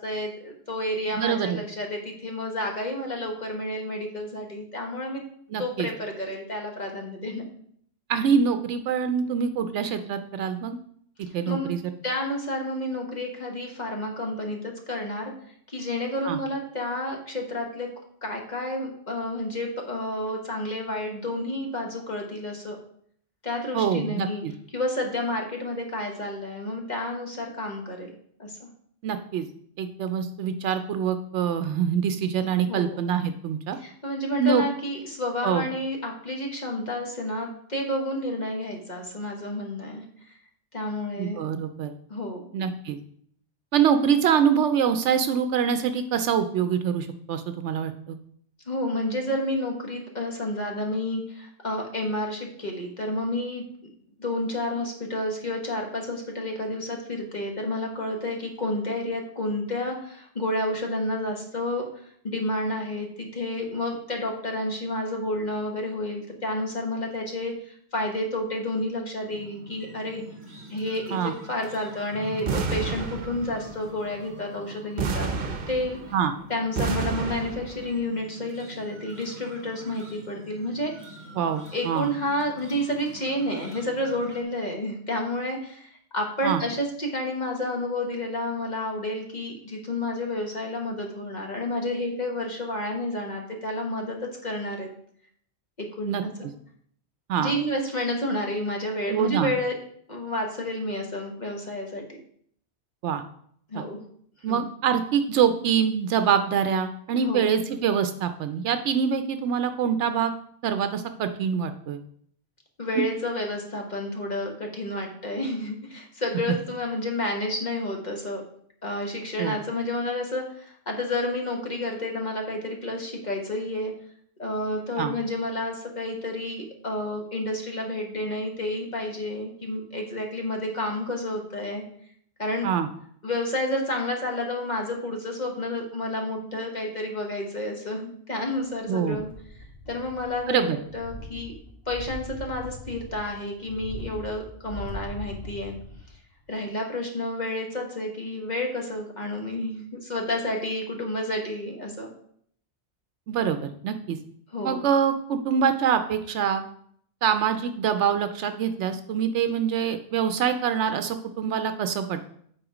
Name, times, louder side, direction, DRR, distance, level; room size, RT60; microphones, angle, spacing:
voice 1, 0.0-5.2 5.6-7.4 11.3-11.7 12.0-15.3 15.7-17.9 18.2-22.8 23.4-24.4 24.7-28.6 32.6-33.0 33.8-40.4 40.7-41.4 42.1-42.4 48.7-53.6 54.2-70.2 70.7-75.3 75.7-76.0 76.5-80.9 81.7-94.9 95.8-96.5 97.4-99.7 100.1-102.2 103.7-104.0 104.5-104.6 107.2-107.5 112.8-118.4 118.8-123.9 124.4-131.8 132.4-132.7 133.2-139.3 139.9-141.6 141.9-145.8 146.5-152.1 154.5-154.9, left 1 dB, 40° left, 1 dB, 1.3 m, -30 dB
voice 2, 1.1-1.6 5.5-5.9 8.1-10.8 11.2-11.8 16.2-16.4 23.7-24.5 29.0-29.5 29.8-33.8 34.4-34.6 35.4-35.6 41.2-41.9 42.5-43.0 43.7-48.2 71.1-71.3 76.1-76.3 81.4-82.1 86.4-86.6 96.1-96.2 97.3-97.5 99.1-99.5 103.0-103.2 103.7-103.8 104.4-110.3 110.6-112.0 119.4-119.5 125.0-125.1 132.6-132.9 138.9-139.2 140.5-140.8 153.3-154.2 154.6-156.6 157.2-162.2, right 7 dB, 80° right, 9 dB, 0.9 m, -25 dB
sound 1, 69.2-84.4, right 1 dB, 25° right, 1.5 m, -44 dB
sound 2, 72.5-73.7 75.0-76.2 76.8-77.9, right 5 dB, 55° right, 0.9 m, -30 dB
sound 3, 139.1-140.5 140.8-146.1 146.5-146.6, left 1 dB, 60° left, 2.0 m, -40 dB
7.8 x 4.3 x 4.9 m, 0.64 s
omnidirectional pair, 1.2 m